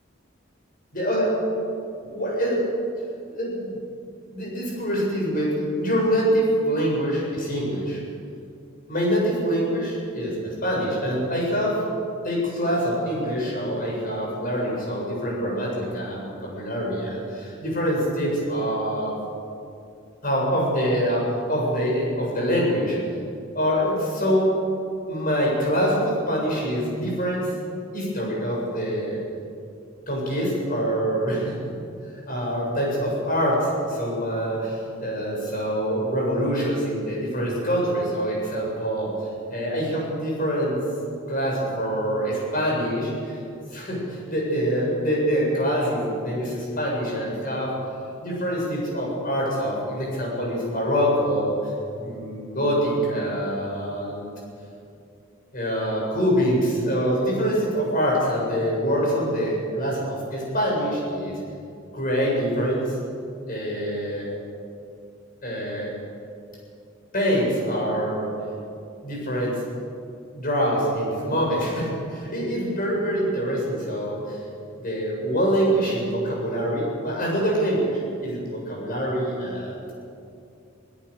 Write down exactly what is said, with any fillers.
Yeah, uh, what, uh, uh, th- this curiosity is with your native language is English. My native language is Spanish, and I have take class of English, so I have learning some different grammatical vocabulary and different tips of of, of the uh, of the of the language. Or so my class of Spanish is different history of the conquist or uh, types of arts. So, uh, uh, so revolutions in the different countries. So, example, uh, I have different class for Spanish. the, the, the the class is name is Spanish and have different types of arts. Of an example is Morocco, mm, Gothic. Uh, uh, cubits, uh, different types of arts, and the works of the class of Spanish is create different uh, uh, paints or different draws in this moment. it, it's very very interesting. So the one language is vocabulary, a- another language is vocabulary and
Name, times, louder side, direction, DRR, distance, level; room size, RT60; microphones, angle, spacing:
voice 1, 0.9-1.3 2.1-2.6 3.3-3.8 4.3-8.0 8.9-11.8 12.2-19.1 20.2-23.0 23.5-24.5 25.1-27.5 27.9-29.2 30.1-31.6 32.3-39.1 39.5-40.8 41.3-43.4 43.7-47.7 48.2-54.2 55.5-61.3 61.9-63.0 63.5-64.3 65.4-65.9 67.1-68.3 69.0-69.5 70.3-74.4 74.8-79.9, equal, 45° left, -3 dB, 7.8 m, -25 dB
26.5 x 17.0 x 6.8 m, 2.5 s
head